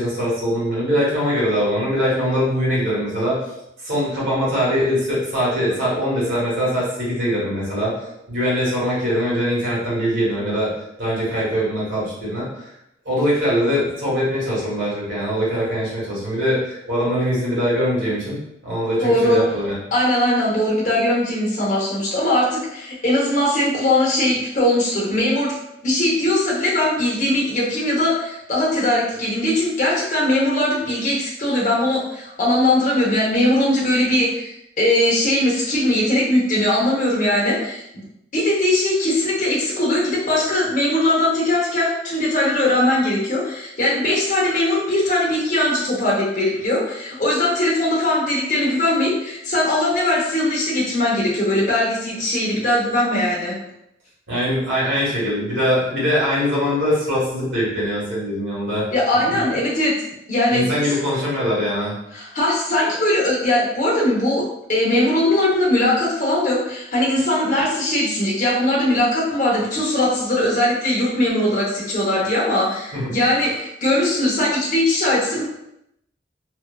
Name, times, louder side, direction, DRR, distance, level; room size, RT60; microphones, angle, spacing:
voice 1, 0.0-3.4 3.8-10.7 11.0-12.7 13.0-19.7 54.3-58.8 59.1-59.4 60.5-62.0 72.9-73.2, equal, 85° right, -7 dB, 1.4 m, -22 dB
voice 2, 19.0-19.4 19.9-25.6 25.8-38.0 38.3-53.6 58.9-59.9 60.3-60.9 62.1-64.4 64.7-75.4, left 1 dB, 45° left, -5 dB, 0.8 m, -20 dB
2.7 x 2.3 x 2.2 m, 0.82 s
head